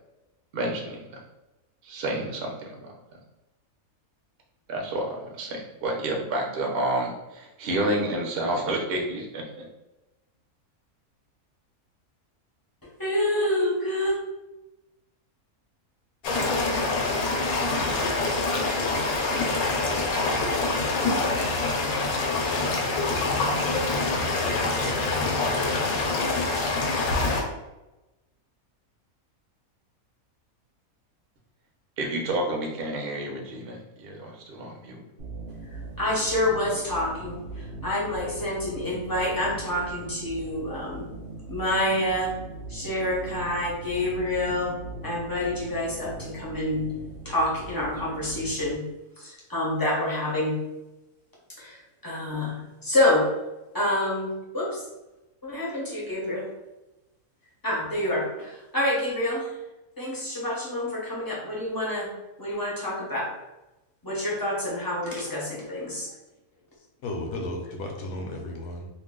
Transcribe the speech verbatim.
mentioning them, saying something about them. That's all I'm going to say. But yeah, back to um, healing and salvation. If you talking, we can't hear you, Regina. You're still on mute. I sure was talking. I'm like sent an invite. I'm talking to um, Maya, Sherikai, Gabriel. I invited you guys up to come and talk in our conversation um, that we're having. Uh, so, um, whoops. What happened to you, Gabriel? Ah, there you are. All right, Gabriel. Thanks, Shabbat Shalom, for coming up. What do you wanna What do you wanna talk about? What's your thoughts on how we're discussing things? Oh, hello, Shabbat Shalom, everyone.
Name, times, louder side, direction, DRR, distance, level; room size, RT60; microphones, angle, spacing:
voice 1, 0.5-1.2 1.8-2.9 4.7-9.7 32.0-35.0, right 1 dB, 55° right, 0 dB, 0.7 m, -30 dB
voice 2, 13.0-14.1 36.0-41.1 41.5-44.7 45.0-48.9 49.2-50.7 51.6-53.3 53.7-54.8 55.4-56.5 57.6-59.5 60.0-62.1 62.4-63.3 64.0-66.1, left 1 dB, 25° left, -6 dB, 0.5 m, -27 dB
sound 1, 16.2-27.4, left 3 dB, 80° left, 1.1 m, -25 dB
sound 2, 35.2-48.7, right 2 dB, 85° right, 0.4 m, -40 dB
voice 3, 65.7-66.0 67.0-68.9, left 1 dB, 65° left, 1 dB, 0.8 m, -34 dB
2.6 x 2.2 x 3.6 m, 1.0 s
omnidirectional pair, 1.5 m